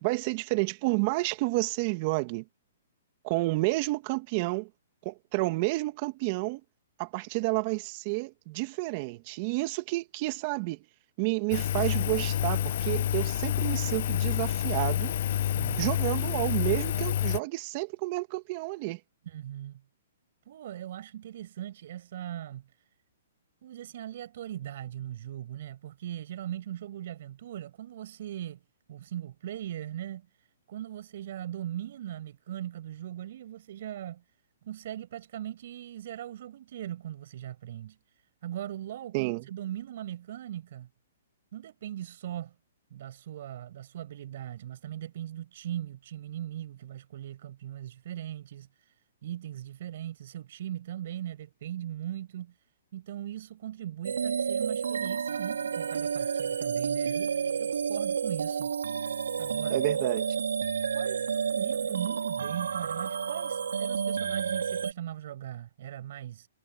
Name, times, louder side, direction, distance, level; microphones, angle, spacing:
voice 1, 0.0-2.4 3.2-4.7 5.0-6.6 7.0-10.8 11.2-15.1 15.8-19.0 39.1-39.5 59.7-60.3, right 24 dB, 40° right, 2.2 m, -30 dB
Engine, 11.5-17.4, left 12 dB, 55° left, 0.8 m, -28 dB
voice 2, 15.4-15.9 19.2-19.8 20.5-22.7 23.6-28.6 28.9-30.3 30.7-34.2 34.6-38.0 38.4-40.9 41.5-42.5 42.9-48.7 49.2-52.5 52.9-58.7 59.4-60.3 60.9-66.5, right 11 dB, 60° right, 6.7 m, -39 dB
sound 1, 54.0-64.9, right 6 dB, 85° right, 5.0 m, -30 dB
hypercardioid pair, 145°, 0 cm